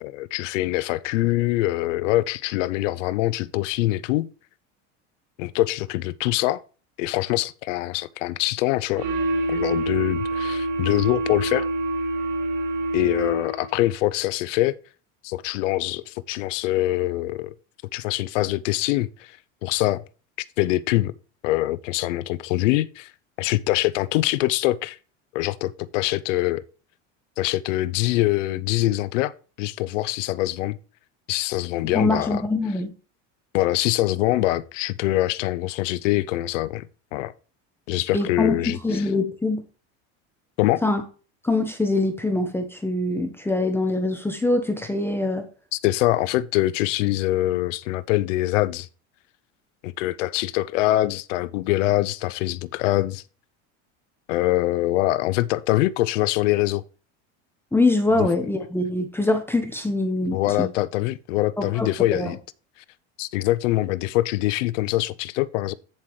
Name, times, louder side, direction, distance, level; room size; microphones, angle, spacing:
voice 1, 0.0-4.3 5.4-6.6 7.0-9.1 9.5-11.7 12.9-14.8 15.2-17.5 17.9-19.3 19.6-20.0 20.6-21.1 21.4-23.1 23.4-25.0 25.3-26.6 27.4-29.3 29.6-30.8 31.3-32.4 33.5-36.9 37.1-37.3 37.9-38.8 40.6-40.8 45.7-48.9 49.8-53.2 54.3-56.8 58.2-58.3 60.3-62.4 63.2-65.7, left 16 dB, 90° left, 0.7 m, -24 dB
sound 1, 9.0-13.8, right 2 dB, 70° right, 5.3 m, -26 dB
voice 2, 31.9-32.9 38.1-39.6 40.8-41.0 41.4-45.5 57.7-60.7 61.6-62.3, left 2 dB, 5° left, 1.0 m, -24 dB
9.1 x 7.4 x 3.2 m
supercardioid pair, 135°, 36 cm